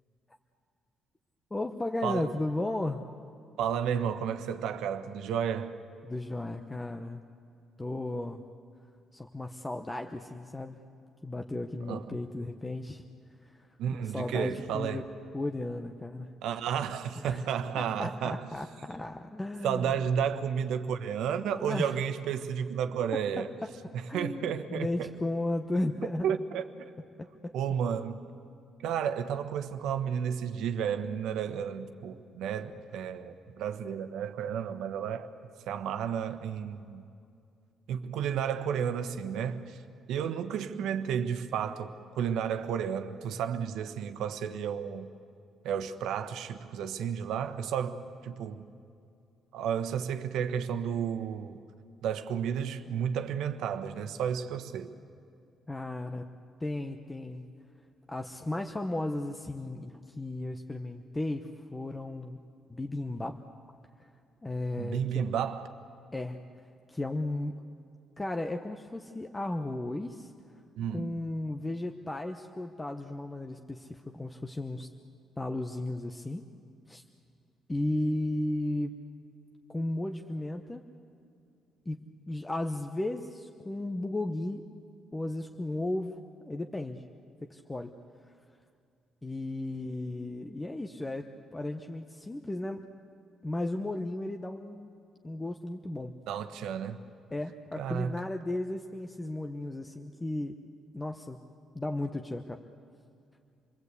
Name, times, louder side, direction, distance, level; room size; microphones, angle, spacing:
voice 1, 1.5-3.0 6.0-7.2 7.8-8.4 9.1-10.8 11.2-13.0 13.4-13.7 13.9-15.0 15.3-16.3 17.3-17.4 17.8-19.9 21.4-21.9 23.6-23.7 24.1-26.3 27.2-27.5 55.7-56.3 56.6-57.4 58.1-62.4 62.7-63.4 64.4-65.3 66.1-66.4 66.9-67.6 68.2-70.3 70.9-74.9 75.4-76.4 76.9-77.0 77.7-79.0 79.7-80.8 81.9-84.6 85.1-87.0 87.4-88.0 89.2-92.8 93.4-94.9 95.2-96.2 97.3-100.6 100.9-101.4 101.7-102.6, left 2 dB, 15° left, 1.0 m, -35 dB
voice 2, 2.0-2.3 3.6-5.7 11.9-12.2 13.8-15.0 16.4-18.5 19.6-23.5 24.1-25.1 26.2-26.9 27.5-28.2 28.8-35.3 35.7-37.0 37.9-39.8 40.1-45.1 45.6-48.6 49.5-51.6 52.0-54.9 64.8-65.7 70.8-71.1 96.3-97.0 97.8-98.1, right 8 dB, 85° right, 1.2 m, -32 dB
27.5 x 21.0 x 8.3 m
cardioid pair, 90°, 0 cm